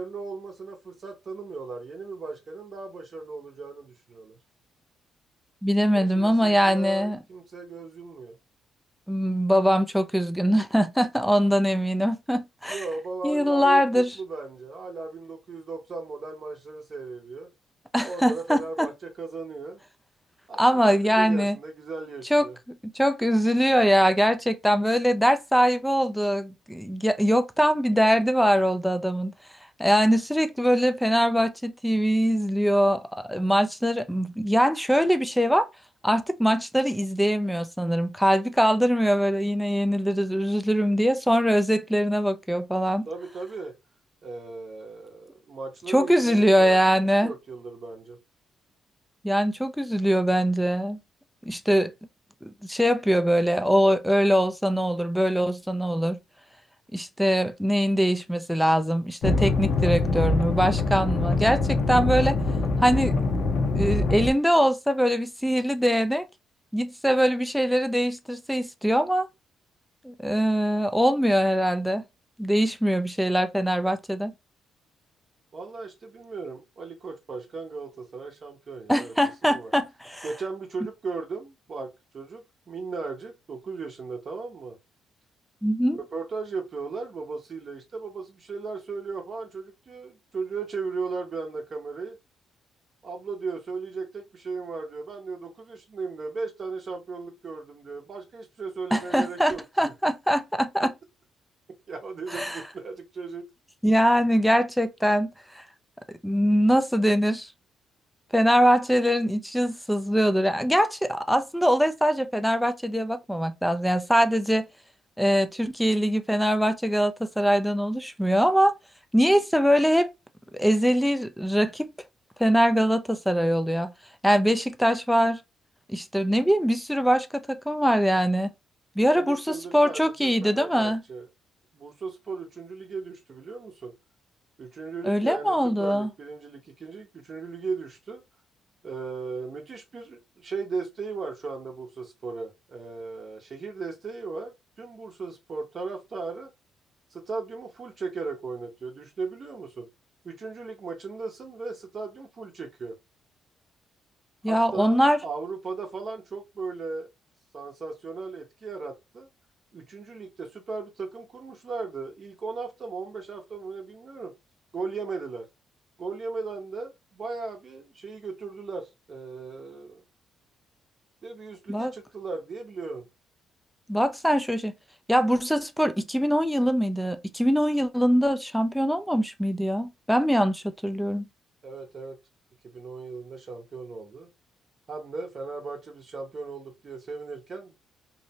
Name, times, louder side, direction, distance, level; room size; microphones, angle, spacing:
voice 1, 0.0-4.3 5.9-8.4 12.7-17.5 18.0-18.9 19.2-19.8 20.5-22.6 43.1-43.7 44.2-48.2 75.5-79.1 79.4-79.7 80.2-81.9 82.1-84.8 86.1-92.2 93.0-99.9 101.9-103.4 129.1-131.3 131.7-133.9 134.6-138.2 138.8-146.5 147.1-149.9 150.2-152.9 154.4-157.1 157.5-159.3 159.7-164.3 164.7-165.5 166.0-168.8 169.1-170.0 171.2-173.0 181.6-182.2 182.6-184.3 184.9-187.8, right 4 dB, 45° right, 0.7 m, -36 dB
voice 2, 5.6-7.2 9.1-12.8 13.2-14.2 17.9-18.9 20.6-21.6 22.3-22.5 22.8-29.3 29.8-35.7 36.0-43.1 45.9-47.3 49.2-51.0 51.5-51.9 52.4-56.2 56.9-62.4 62.8-63.2 63.8-66.3 66.7-69.3 70.0-72.0 72.4-74.3 78.9-80.3 85.6-86.0 98.9-100.9 102.3-102.6 103.8-105.6 106.2-107.5 108.3-114.7 115.2-118.7 119.1-120.1 120.5-121.9 122.4-123.9 124.2-125.4 125.9-128.5 129.0-131.0 135.0-136.1 154.4-155.2 171.7-171.9 173.9-174.7 175.1-181.2, equal, ahead, 0.3 m, -23 dB
sound 1, 59.2-64.3, left 3 dB, 65° left, 0.6 m, -24 dB
2.7 x 2.1 x 2.7 m
cardioid pair, 90°, 0 cm